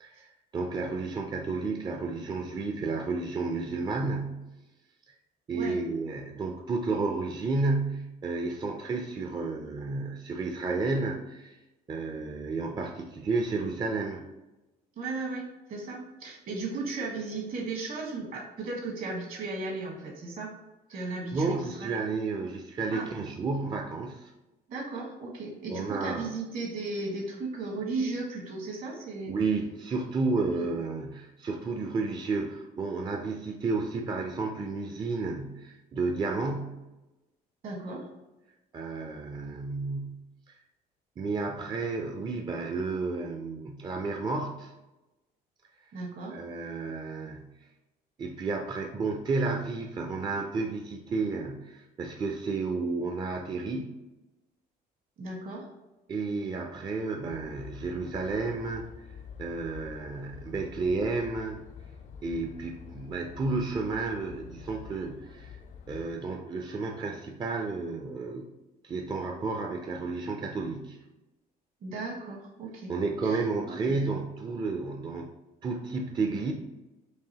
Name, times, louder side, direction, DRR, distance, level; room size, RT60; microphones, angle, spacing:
voice 1, 0.0-4.5 5.5-11.6 11.9-14.2 21.0-24.3 25.7-26.3 29.3-36.8 38.7-40.2 41.2-44.7 46.3-47.5 48.2-54.0 56.1-59.1 59.4-61.6 62.2-65.6 65.9-68.5 68.8-71.0 72.9-75.3 75.6-76.5, right 3 dB, 25° right, 2 dB, 0.4 m, -32 dB
voice 2, 15.0-20.5 20.9-22.0 22.9-23.1 24.7-29.3 30.5-30.7 37.6-38.1 45.9-46.4 55.2-55.7 71.8-72.9 73.2-74.1, right 3 dB, 60° right, -1 dB, 1.3 m, -36 dB
sound 1, 57.3-66.1, left 7 dB, 45° left, 0.4 m, -47 dB
4.7 x 2.8 x 2.8 m, 1.0 s
cardioid pair, 110°, 17 cm